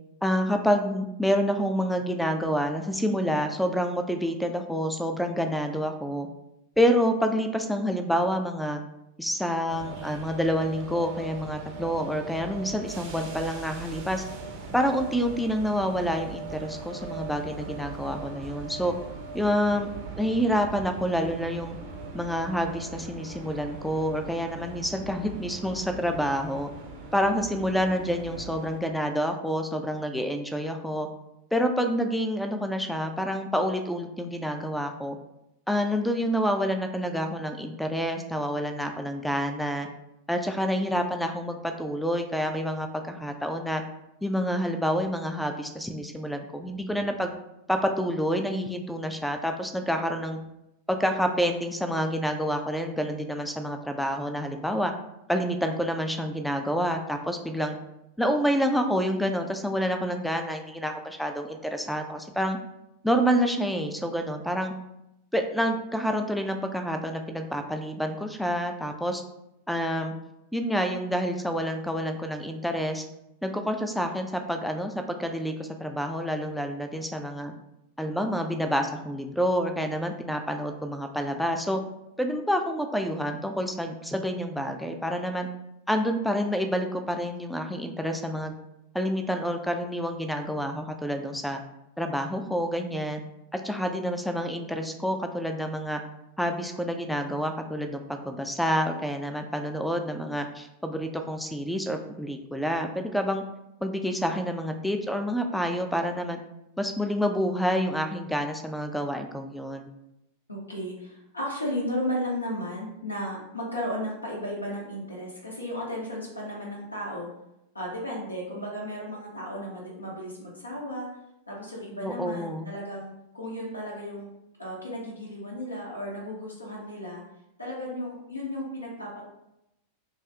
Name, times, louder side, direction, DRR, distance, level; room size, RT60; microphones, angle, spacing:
voice 1, 0.2-6.3 6.8-8.8 9.2-14.2 14.7-18.9 19.3-19.9 20.2-21.8 22.1-26.7 27.1-31.1 31.5-35.2 35.7-39.9 40.3-43.8 44.2-47.3 47.7-50.4 50.9-54.9 55.3-57.8 58.2-62.6 63.0-64.7 65.3-69.2 69.7-70.1 70.5-73.0 73.4-77.5 78.0-81.8 82.2-85.5 85.9-88.5 88.9-91.6 92.0-93.2 93.5-96.0 96.4-103.4 103.8-106.4 106.8-109.9 122.0-122.7, equal, ahead, 6 dB, 0.3 m, -28 dB
sound 1, 9.7-28.8, right 4 dB, 50° right, 0.5 m, -40 dB
voice 2, 110.5-117.3 117.7-121.1 121.5-124.3 124.6-127.2 127.6-129.3, equal, 85° left, -4 dB, 0.7 m, -34 dB
2.7 x 2.3 x 3.3 m, 0.85 s
figure-of-eight pair, 90°, 0 cm